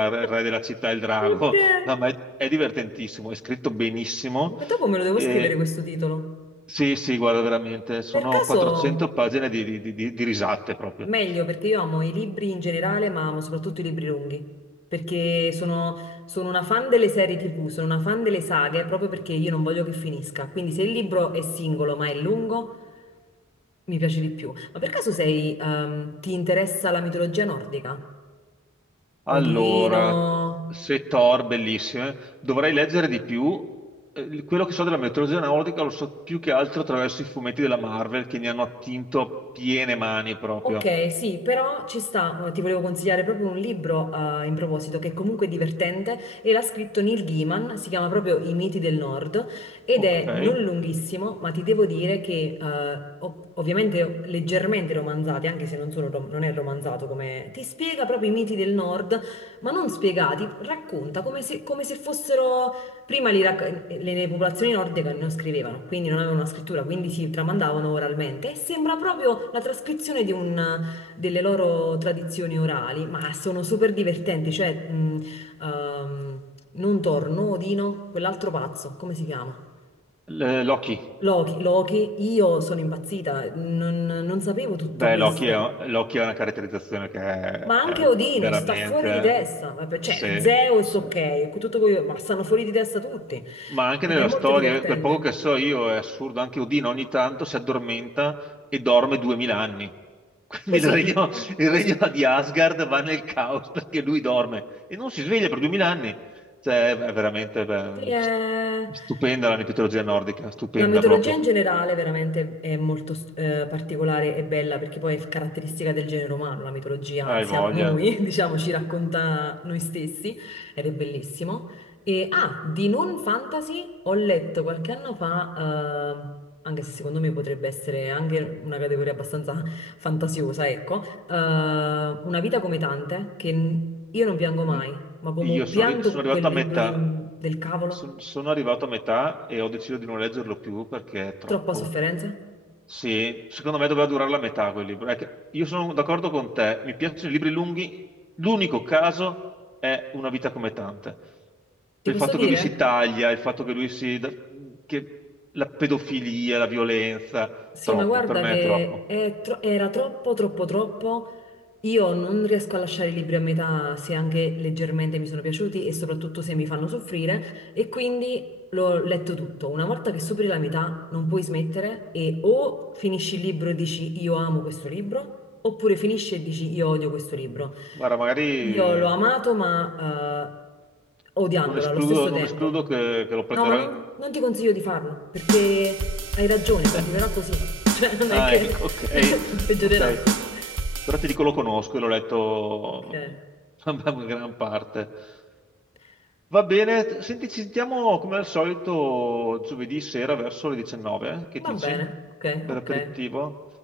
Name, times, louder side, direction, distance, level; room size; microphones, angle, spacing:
voice 1, 0.0-1.5 1.9-2.1 2.4-4.7 5.2-5.5 6.7-11.1 29.3-30.1 30.7-32.1 32.4-33.6 34.2-40.8 50.3-50.5 80.3-81.0 84.9-88.1 88.4-89.3 90.1-90.5 93.7-98.3 98.7-99.9 100.5-104.6 104.9-106.1 106.6-108.1 108.9-111.3 117.2-117.9 134.7-134.8 135.4-136.9 137.9-141.9 142.9-145.3 145.5-148.0 148.4-149.3 149.8-151.1 152.1-155.1 155.5-157.5 157.9-158.8 177.9-179.1 181.7-183.9 188.3-188.6 189.1-189.7 190.0-190.2 191.1-193.3 193.9-195.3 196.5-201.5 201.8-202.0 202.7-203.5, equal, 5° right, 0.8 m, -25 dB
voice 2, 1.2-1.9 4.5-6.3 8.1-9.1 11.0-14.4 14.9-22.7 23.9-28.1 29.3-30.7 40.6-76.4 76.7-79.6 81.2-85.6 87.6-93.8 94.1-95.3 100.7-101.0 101.3-101.4 101.7-101.9 108.0-109.1 110.8-126.3 126.6-133.9 134.1-138.1 141.5-142.4 152.0-152.7 157.8-161.3 161.8-168.5 168.7-175.3 175.6-178.0 178.6-180.5 181.4-182.7 183.5-186.0 186.4-187.7 187.9-188.8 189.1-190.2 190.5-190.7 192.9-193.4 201.6-202.1 202.4-203.1, left 2 dB, 30° left, 1.2 m, -25 dB
sound 1, 185.4-191.3, right 3 dB, 60° right, 0.9 m, -26 dB
28.0 x 21.5 x 8.3 m
head